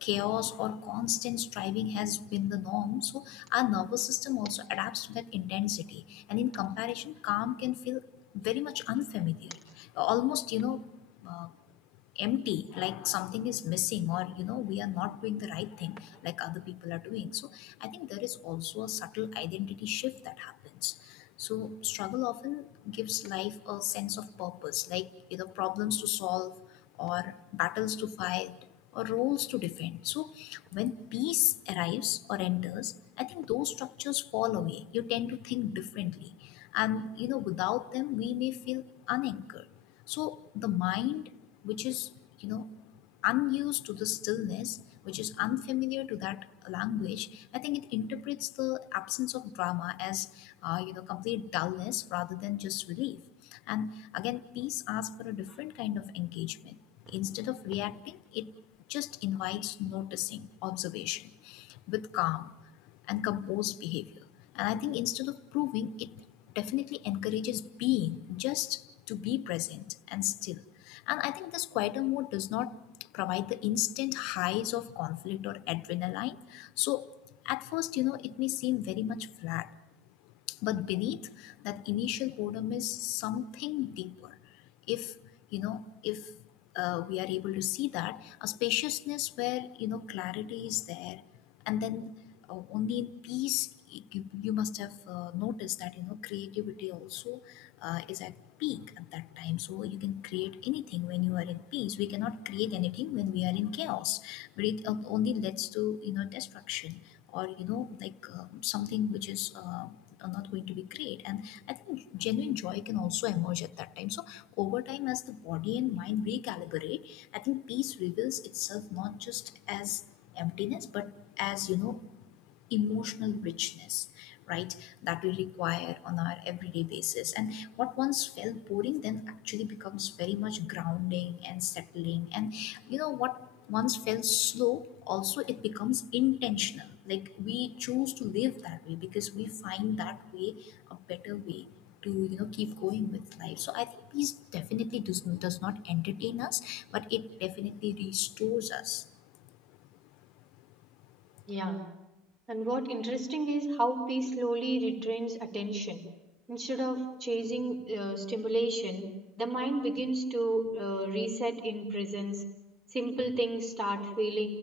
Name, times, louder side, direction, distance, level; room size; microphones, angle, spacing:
voice 1, 0.0-8.0 8.3-10.9 11.2-11.5 12.2-26.5 27.0-28.6 28.9-39.6 40.1-41.3 41.6-42.1 42.4-42.7 43.2-53.2 53.5-56.8 57.1-58.5 58.9-62.5 63.1-64.1 64.5-66.1 66.5-72.8 73.1-77.1 77.4-79.7 80.5-84.4 84.9-85.1 85.5-86.3 86.7-91.2 91.7-92.1 92.5-120.0 120.3-122.1 122.7-133.4 133.7-141.7 142.0-149.0, left 14 dB, 65° left, 1.0 m, -33 dB
voice 2, 151.5-151.8 152.5-156.0 156.5-159.0 159.4-162.4 162.9-164.5, right 1 dB, 25° right, 5.3 m, -32 dB
29.5 x 18.0 x 9.3 m
supercardioid pair, 140°, 0 cm